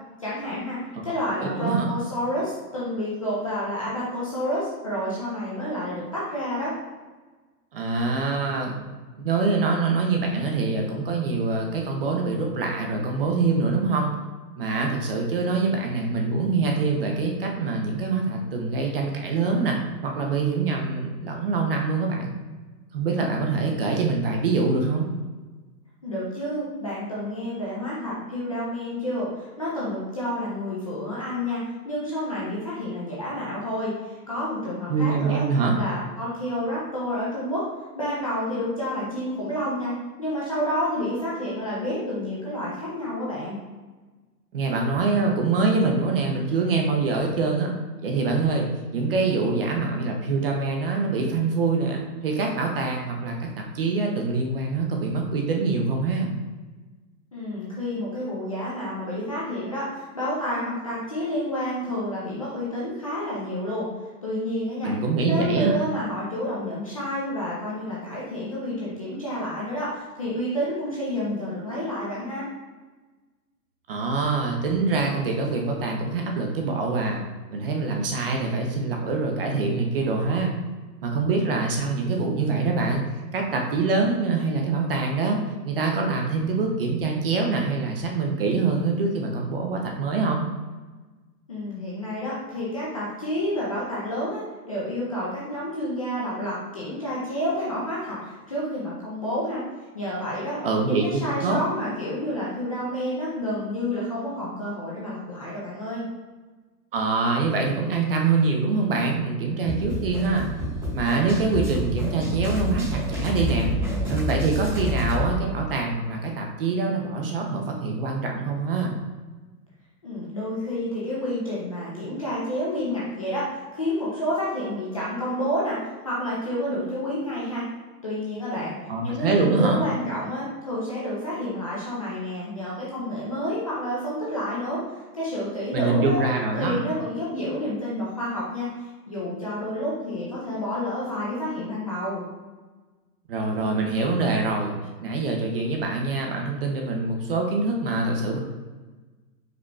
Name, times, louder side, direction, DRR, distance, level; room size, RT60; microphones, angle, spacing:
voice 1, 0.2-0.8 1.0-6.7 26.0-35.4 35.8-37.6 37.9-39.9 40.2-43.6 57.3-63.9 64.2-64.9 65.2-72.4 91.5-94.4 94.7-99.6 99.9-106.0 120.0-125.8 126.0-127.6 128.0-128.7 129.0-134.8 135.1-136.2 136.6-142.3, left 1 dB, 25° left, -7 dB, 0.4 m, -29 dB
voice 2, 1.4-1.9 7.7-8.9 9.2-14.1 14.6-22.3 22.9-25.1 34.9-35.8 44.5-47.7 48.0-56.3 64.8-65.8 73.9-77.2 77.5-80.5 81.0-83.0 83.3-90.5 100.6-101.6 106.9-110.5 110.9-113.7 114.1-118.9 128.9-129.8 135.7-136.8 143.3-148.4, right 3 dB, 35° right, 1 dB, 0.6 m, -24 dB
sound 1, 109.7-115.3, equal, 10° right, 1.3 m, -28 dB
5.0 x 4.5 x 2.3 m, 1.3 s
hypercardioid pair, 155°, 49 cm